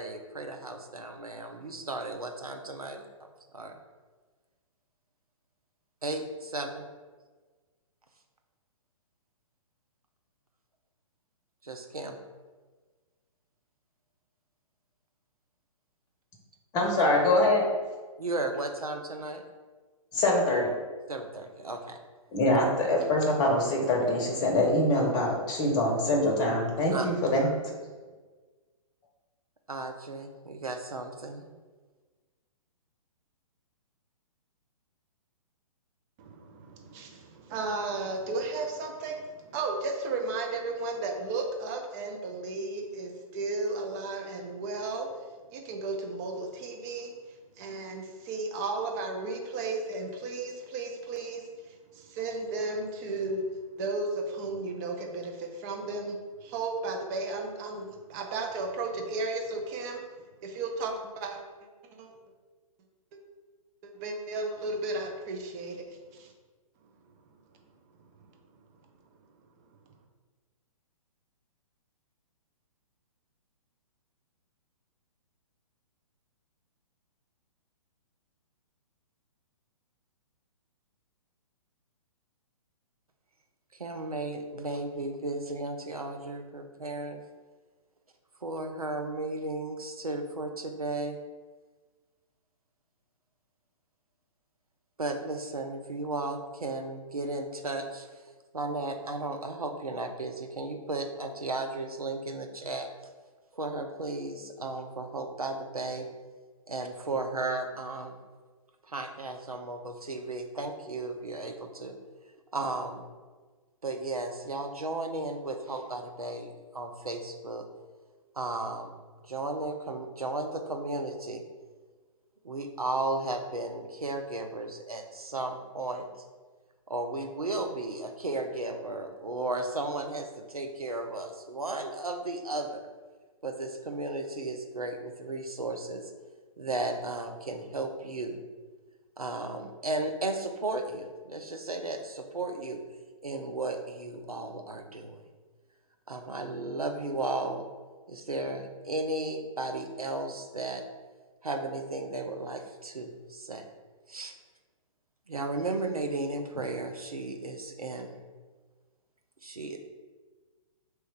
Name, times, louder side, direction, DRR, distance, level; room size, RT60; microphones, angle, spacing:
voice 1, 0.0-3.0 3.5-3.7 6.0-6.9 11.6-12.2 18.2-19.4 21.1-22.0 26.9-27.1 29.7-31.5 83.7-87.2 88.4-91.2 95.0-98.2 98.5-102.9 103.5-106.1 106.7-108.2 108.9-111.9 112.5-113.1 113.8-117.6 118.3-118.9 119.2-121.4 122.4-126.1 126.9-132.8 133.4-136.1 136.6-138.4 139.2-142.8 143.2-145.2 146.1-147.7 148.1-150.8 151.4-153.6 154.1-154.3 155.3-158.2 159.4-159.8, right 2 dB, 90° right, 4 dB, 0.6 m, -34 dB
voice 2, 16.7-17.7 20.1-20.7 22.3-27.5, left 1 dB, 20° left, -1 dB, 0.9 m, -24 dB
voice 3, 36.2-45.1 45.5-47.1 47.6-53.5 53.8-60.0 60.4-61.4 62.0-62.1 63.8-66.3, right 3 dB, 30° right, 2 dB, 0.6 m, -34 dB
3.3 x 3.1 x 4.5 m, 1.4 s
figure-of-eight pair, 125°, 18 cm